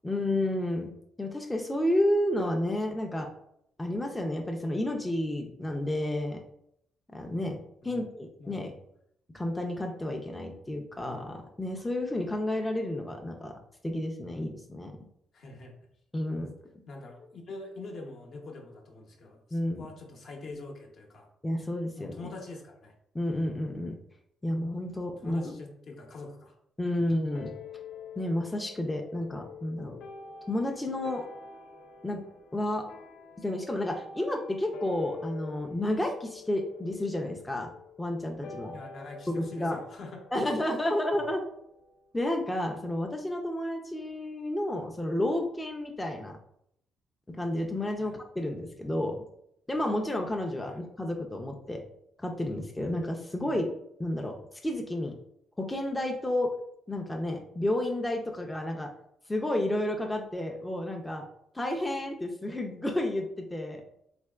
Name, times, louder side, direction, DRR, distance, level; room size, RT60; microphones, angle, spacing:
voice 1, 0.0-0.9 1.2-3.3 3.8-6.4 7.1-7.6 7.8-8.7 9.3-13.6 13.8-15.0 16.1-16.5 19.5-19.8 21.4-22.1 23.1-24.0 24.4-25.6 26.8-27.5 28.2-30.0 30.5-31.2 32.0-32.2 32.5-32.8 33.4-37.7 38.0-38.7 39.3-39.8 40.3-41.4 42.1-46.4 47.3-49.2 49.7-51.8 52.2-53.6 54.0-54.4 54.6-55.1 55.6-56.5 56.9-58.9 59.3-61.2 61.5-63.8, left 1 dB, 15° left, 2 dB, 0.4 m, -31 dB
voice 2, 15.3-15.8 16.3-16.5 16.9-21.3 22.0-22.9 25.2-26.5 26.9-27.1 38.7-40.2 41.1-41.2 48.0-48.1 50.6-50.8 53.4-53.6, left 2 dB, 60° left, 1 dB, 0.7 m, -44 dB
mixed chord progression, 27.3-42.1, left 5 dB, 80° left, 0.4 m, -47 dB
3.3 x 2.9 x 2.3 m, 0.74 s
cardioid pair, 90°, 0 cm